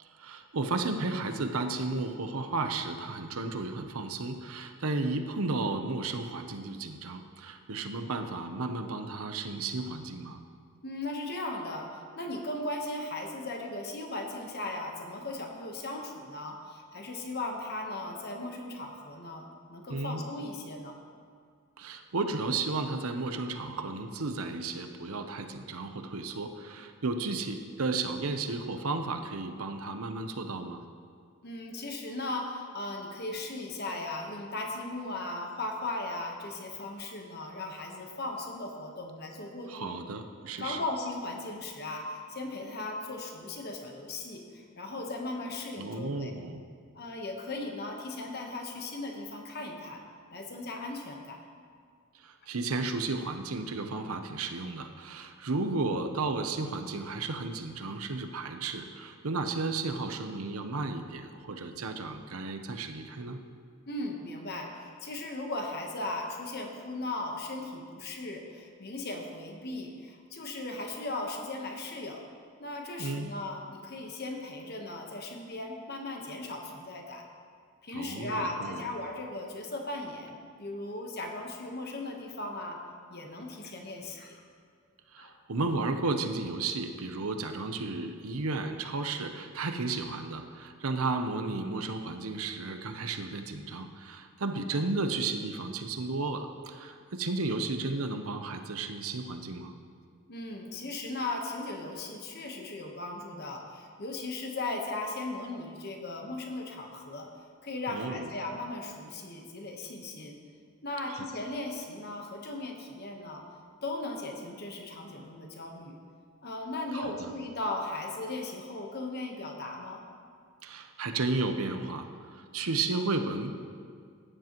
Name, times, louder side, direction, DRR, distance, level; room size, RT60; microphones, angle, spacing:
voice 1, 0.0-10.4 19.9-20.2 21.8-30.8 39.7-40.8 45.8-46.7 52.1-63.4 73.0-73.3 77.9-78.8 85.1-99.7 107.9-108.3 111.1-111.2 116.9-117.3 120.6-123.5, right 3 dB, 85° right, 7 dB, 0.8 m, -33 dB
voice 2, 10.8-21.0 31.4-40.0 40.6-46.3 46.9-50.0 50.3-51.4 63.9-72.2 72.6-77.2 77.8-82.8 83.1-84.4 85.2-85.3 100.3-110.4 110.8-113.4 113.8-116.0 116.4-120.0, left 2 dB, 50° left, 2 dB, 1.1 m, -37 dB
14.5 x 10.0 x 3.0 m, 2.1 s
head